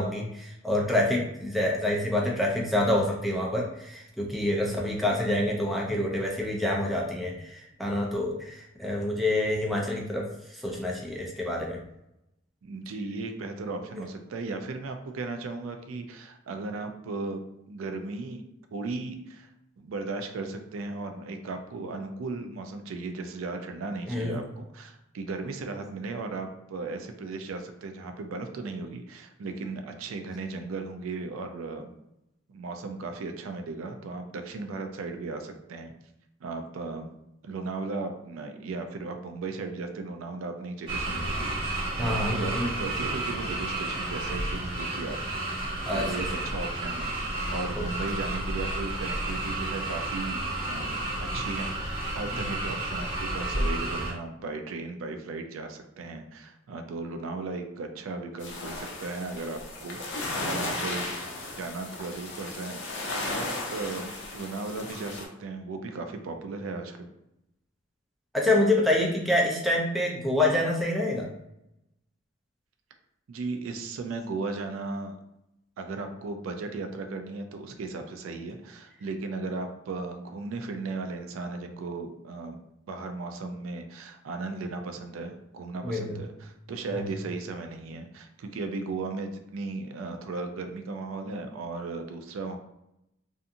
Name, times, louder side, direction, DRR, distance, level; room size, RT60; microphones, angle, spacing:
voice 1, 0.0-11.8 14.0-14.1 24.1-24.4 42.0-42.6 45.8-46.1 47.8-47.9 52.3-52.4 68.3-71.3 85.8-86.2 87.0-87.1, left 1 dB, ahead, -2 dB, 0.4 m, -27 dB
voice 2, 12.6-17.4 17.7-18.4 18.7-19.5 19.8-31.9 32.5-35.9 36.4-37.1 37.4-47.1 47.5-61.2 61.5-62.8 63.2-67.1 73.3-75.2 75.8-82.6 82.9-92.6, right 3 dB, 85° right, 5 dB, 0.4 m, -36 dB
sound 1, 40.9-54.1, right 2 dB, 30° right, 1.0 m, -31 dB
sound 2, 58.4-65.3, left 2 dB, 60° left, 0.5 m, -35 dB
2.6 x 2.5 x 2.5 m, 0.84 s
head